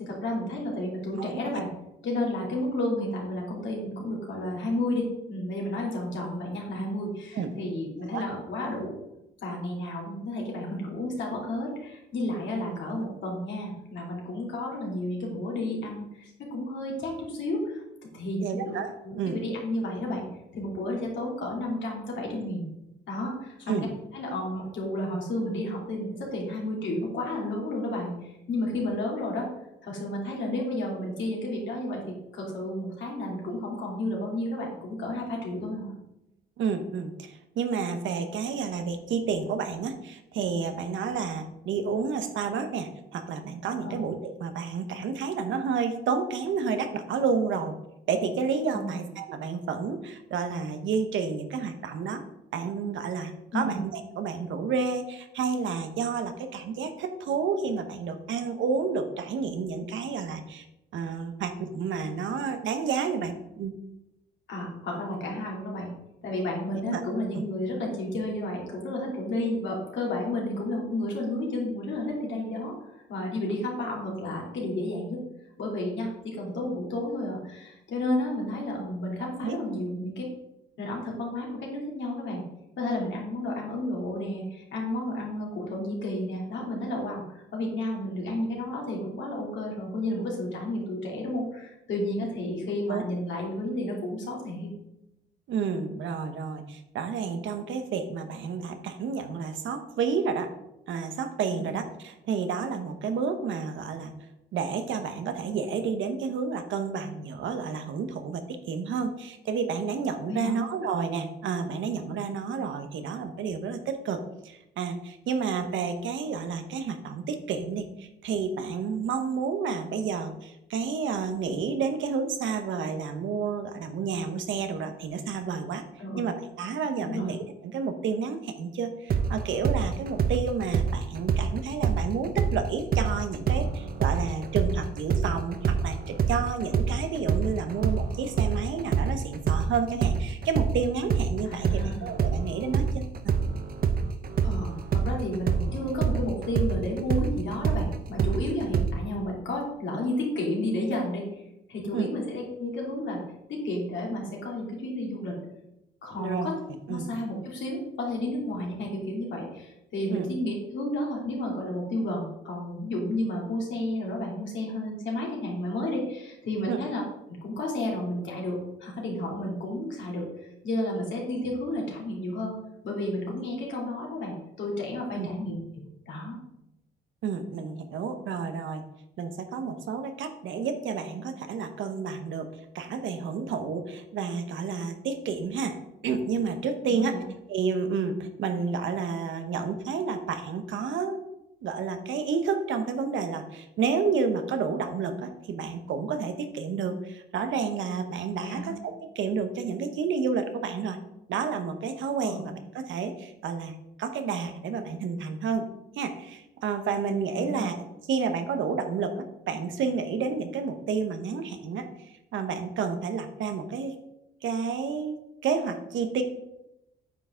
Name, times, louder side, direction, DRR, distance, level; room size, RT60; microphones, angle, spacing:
voice 1, 0.0-1.7 2.0-8.9 9.4-17.8 18.1-18.8 19.0-20.3 20.5-22.7 23.1-23.9 24.1-29.5 29.8-36.0 43.8-44.0 48.7-49.0 53.5-53.8 64.5-65.9 66.2-75.2 75.6-80.3 80.8-82.4 82.8-94.7 101.5-101.7 110.3-110.6 126.0-126.3 127.0-127.3 141.5-142.1 144.4-151.4 151.7-155.4 156.0-156.5 156.9-167.0 167.3-172.5 172.8-175.6 176.1-176.4 186.9-187.2 198.4-198.7 202.2-202.4 207.3-207.7, left 1 dB, 70° left, -2 dB, 3.0 m, -32 dB
voice 2, 18.4-19.4 23.7-23.9 36.6-47.7 48.1-52.2 52.5-60.6 60.9-63.7 66.9-67.0 67.3-67.4 79.4-79.6 92.9-93.0 95.5-100.5 100.9-104.1 104.5-125.8 126.2-143.3 151.9-152.1 156.2-156.5 156.9-157.1 160.1-160.2 166.7-166.8 175.1-175.3 177.2-178.8 179.2-182.5 182.7-187.2 187.5-191.2 191.6-201.0 201.3-205.6 205.9-211.9 212.3-214.0 214.4-216.2, right 5 dB, 75° right, 8 dB, 1.0 m, -30 dB
sound 1, 129.1-132.6 132.9-140.8 141.1-148.9, right 6 dB, 50° right, 0.8 m, -26 dB
8.9 x 5.7 x 3.8 m, 0.88 s
cardioid pair, 90°, 20 cm